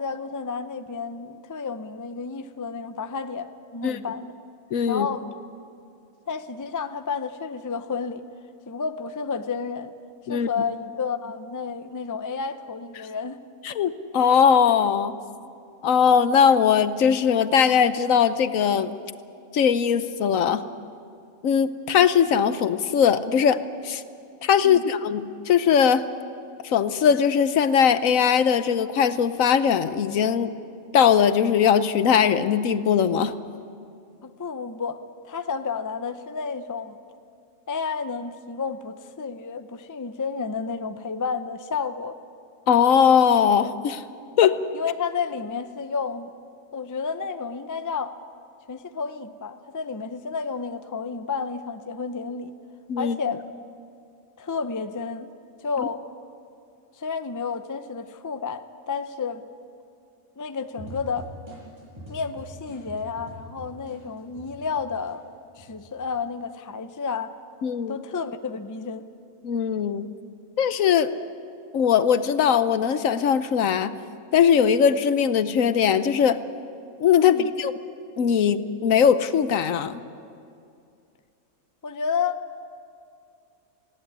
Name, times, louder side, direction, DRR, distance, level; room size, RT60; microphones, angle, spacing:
voice 1, 0.0-4.3 4.9-5.3 6.3-8.2 8.7-9.9 10.3-13.4 24.6-24.8 34.2-35.0 35.2-37.0 37.7-42.2 44.7-46.3 46.7-48.2 48.7-52.5 53.0-53.4 54.4-55.3 55.6-56.0 57.0-59.5 60.4-61.3 62.1-65.2 65.6-67.3 67.9-69.0 77.2-77.5 81.8-82.4, left 5 dB, 20° left, 10 dB, 0.5 m, -31 dB
voice 2, 4.7-5.1 10.3-10.5 13.6-15.1 15.8-18.9 19.5-20.6 21.4-23.6 23.8-24.0 24.4-26.1 26.6-30.5 30.9-33.3 42.7-44.0 44.4-44.6 52.9-53.2 67.6-68.0 69.4-70.1 70.6-71.1 71.7-73.9 74.3-76.4 77.0-77.7 78.2-80.0, left 7 dB, 70° left, 12 dB, 1.2 m, -20 dB
sound 1, 60.8-65.1 65.6-66.3, right 1 dB, 20° right, 8.2 m, -42 dB
19.5 x 17.0 x 9.8 m, 2.4 s
omnidirectional pair, 1.5 m